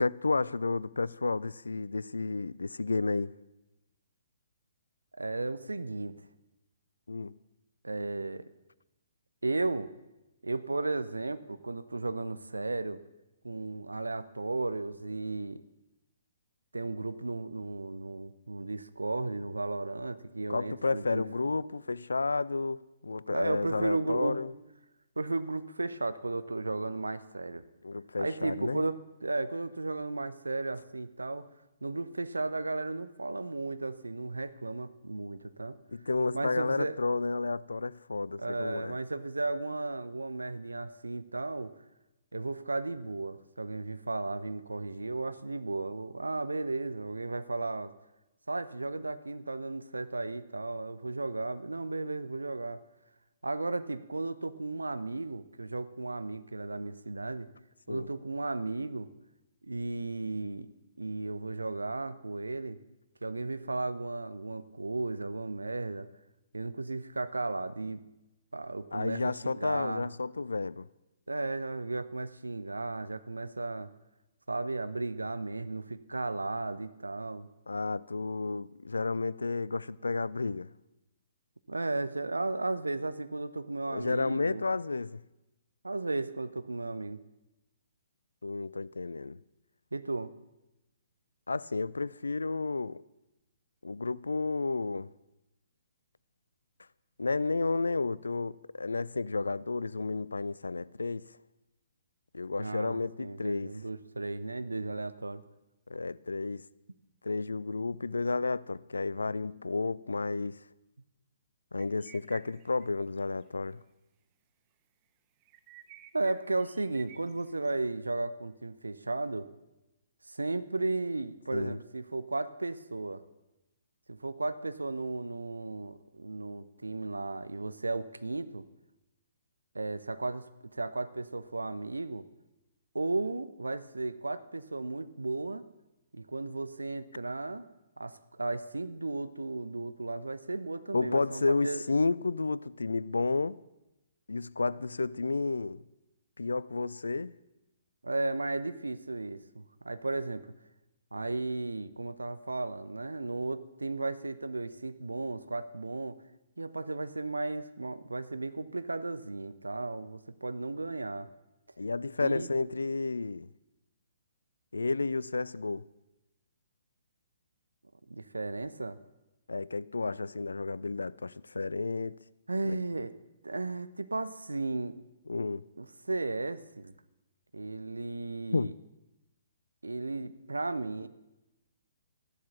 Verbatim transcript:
que é que tu acha do, do pessoal desse, desse, desse game aí? É o seguinte, Hum, eu, eu, por exemplo, quando eu tô jogando sério, com aleatórios e tem um grupo no, no, no- no Discord, no Valorant, que eu Qual que tu entro prefere? O junto. grupo fechado? O, É, eu é, os prefiro o aleatórios? grupo, prefiro o grupo fechado quando eu tô jogando mais sério. Grupo Aí, fechado, tipo, né? quando eu, é, quando eu tô jogando mais sério assim e tal, no grupo fechado a galera não fala muito assim, não reclama muito, tá? E tem um lance da Mas se eu galera troll, fizer, né? Aleatório é foda, sei como é, é. mas se eu fizer alguma, alguma merdinha assim e tal, eu vou ficar de boa. Se alguém vir falar, vir me corrigir, eu acho de boa. Eu, ah, beleza, alguém vai falar, sai, filho, joga daqui, não tá dando certo aí e tal. Eu vou jogar. Não, beleza, vou jogar. Agora, tipo, quando eu tô com um amigo, que eu jogo com um amigo que ele é da minha cidade, quando eu tô Sim. com um amigo e, e eu vou jogar com ele, que alguém vem falar alguma, alguma coisa, alguma merda, eu não consigo ficar calado. E pá, eu Aí começo a já solta, já xingar. solta o verbo. É, já, já começa a xingar, já começa, sabe, a brigar mesmo, não fica calado e tal. Ah, tu geralmente gosta de pegar briga. É, já- a- às vezes, assim, quando eu tô com meu Geralmente ou amigo, às vezes? às vezes quando eu tô com meu amigo. Não tô entendendo. E tu? Assim, eu prefiro o grupo. Não é nenhum nem outro. É, não é cinco jogadores, o mínimo para iniciar não é três. Eu gosto Ah, geralmente de sim, é, três. dos três, né? Dois aleatórios. É três, três do grupo e dois aleatórios, porque aí varia um pouco, mas ainda assim fica aquele problema dos aleatórios. É, porque é o seguinte, quando você vai jogar com um time fechado, sempre, por exemplo, Sim. se for quatro pessoas, se for quatro pessoas no, no, no time lá e você é o quinto, é, se a quatro, se a quatro pessoas for amigo, ou vai ser quatro pessoas muito boas e quando você entrar, as, as cinco do outro, do outro lado vai ser boa Ou também, vai pode ser ser uma os bater. cinco do outro time bom e os quatro do seu time pior que você. É, mas é difícil isso. Aí, por exemplo, aí, como eu tava falando, né? No outro time vai ser também os cinco bons, os quatro bons. E a partida vai ser mais, vai ser bem complicadazinha e tal. Você pode não ganhar. E a diferença E entre ele e o C S G O? diferença É, o que é que tu acha assim da jogabilidade? Tu acha diferente? Como é que... é, é tipo assim, Hum, o C S, ele, ele, pra mim,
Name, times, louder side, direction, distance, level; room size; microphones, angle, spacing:
voice 1, 0.0-3.3 7.1-7.3 20.5-24.5 27.8-28.8 35.9-39.0 57.9-58.1 68.9-70.9 77.7-80.7 83.9-85.2 88.4-89.4 91.5-93.0 93.8-95.1 97.2-101.2 102.3-103.7 105.9-106.6 107.2-110.6 111.7-113.8 121.5-121.8 140.9-143.6 144.3-145.8 146.4-147.3 161.8-163.5 164.7-165.8 169.5-172.2 172.6-172.8 175.3-175.6 178.5-178.7, left 3 dB, 70° left, 0.4 m, -31 dB
voice 2, 5.2-6.1 7.8-8.4 9.4-9.9 10.4-13.0 13.4-15.6 16.7-21.2 23.3-24.4 25.2-27.6 28.2-31.5 31.8-35.8 36.3-37.0 38.4-41.7 42.3-47.9 48.5-52.8 53.4-57.5 57.9-59.1 59.6-60.7 61.0-62.8 63.2-66.1 66.5-68.0 68.5-70.1 71.3-73.9 74.5-77.5 81.7-84.6 85.8-87.2 89.9-90.3 102.6-105.4 116.1-119.5 120.3-123.2 124.1-128.6 129.7-132.3 132.9-135.6 136.1-137.7 138.0-141.8 148.0-150.5 151.1-156.2 156.6-161.3 162.2-162.5 168.1-169.0 172.5-173.1 173.4-175.0 175.8-176.9 177.5-178.7 179.8-181.1, right 2 dB, 75° right, 0.8 m, -34 dB
sound 1, 111.8-112.9 113.2-113.4 113.8-113.9 115.4-117.7, right 12 dB, 25° right, 0.7 m, -54 dB
14.5 x 11.5 x 7.1 m
figure-of-eight pair, 125°, 0 cm